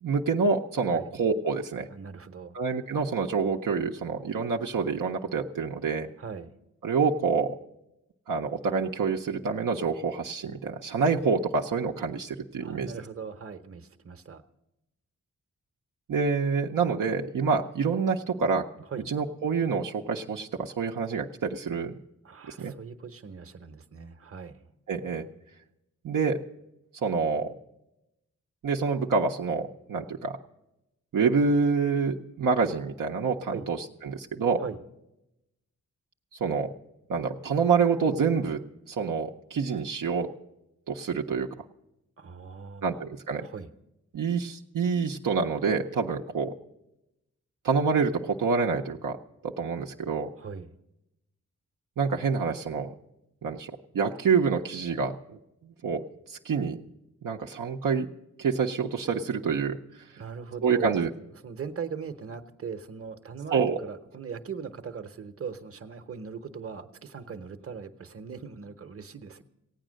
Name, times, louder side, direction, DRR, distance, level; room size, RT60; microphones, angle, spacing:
voice 1, 0.0-1.9 2.5-6.1 6.8-7.6 8.3-12.9 16.1-18.7 19.1-22.0 22.5-22.7 24.9-25.3 26.0-26.4 27.0-27.5 28.6-30.4 31.1-33.8 34.0-34.6 36.4-36.7 37.1-40.3 40.9-41.5 42.8-43.5 44.1-46.5 47.6-49.2 49.4-50.3 52.0-52.9 53.4-56.8 57.2-58.1 58.4-59.8 60.6-61.1 63.5-63.8, right 5 dB, 75° right, 1 dB, 0.7 m, -27 dB
voice 2, 1.9-2.6 6.2-6.6 12.6-14.4 18.9-19.1 22.2-24.7 33.5-33.7 34.6-34.8 42.2-42.9 43.4-43.7 50.4-50.7 60.2-61.0 61.4-69.4, right 6 dB, 45° right, 9 dB, 0.9 m, -39 dB
16.0 x 9.0 x 6.3 m, 0.90 s
cardioid pair, 50°, 32 cm